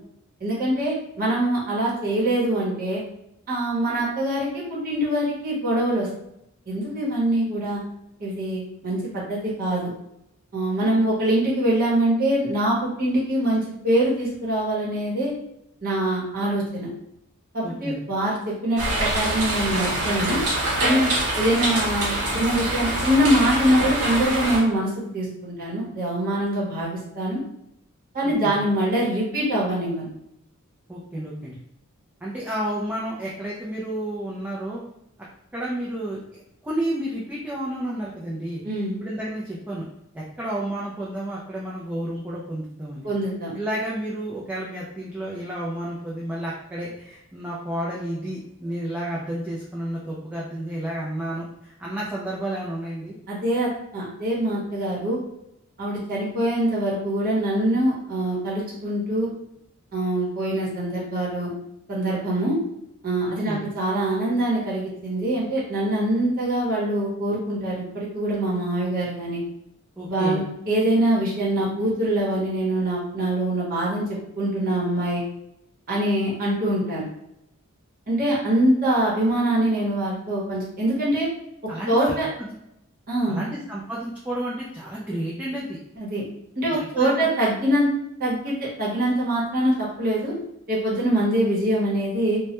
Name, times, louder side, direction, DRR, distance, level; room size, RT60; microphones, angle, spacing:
voice 1, 0.4-3.0 3.5-6.1 6.7-7.8 8.2-9.9 10.5-15.3 15.8-16.9 17.5-20.4 20.8-21.1 21.4-27.4 28.1-30.1 38.6-38.9 43.0-43.5 53.3-55.2 55.8-59.3 59.9-61.5 61.9-62.6 63.0-69.4 70.1-74.1 74.4-75.2 75.9-77.0 78.1-81.3 81.9-82.3 83.1-83.4 86.0-86.2 86.6-87.9 88.2-90.3 90.7-92.4, right 1 dB, 40° right, -6 dB, 0.9 m, -24 dB
voice 2, 17.6-18.0 28.2-28.6 30.9-31.6 32.2-34.8 35.5-36.2 36.6-38.6 39.0-39.9 40.1-43.1 43.5-53.2 63.3-63.6 70.0-70.4 81.7-82.5 83.3-85.8 86.7-87.1, right 1 dB, 5° right, -6 dB, 0.3 m, -31 dB
sound 1, 18.8-24.6, right 1 dB, 90° right, 0.9 m, -25 dB
2.1 x 2.1 x 2.8 m, 0.81 s
head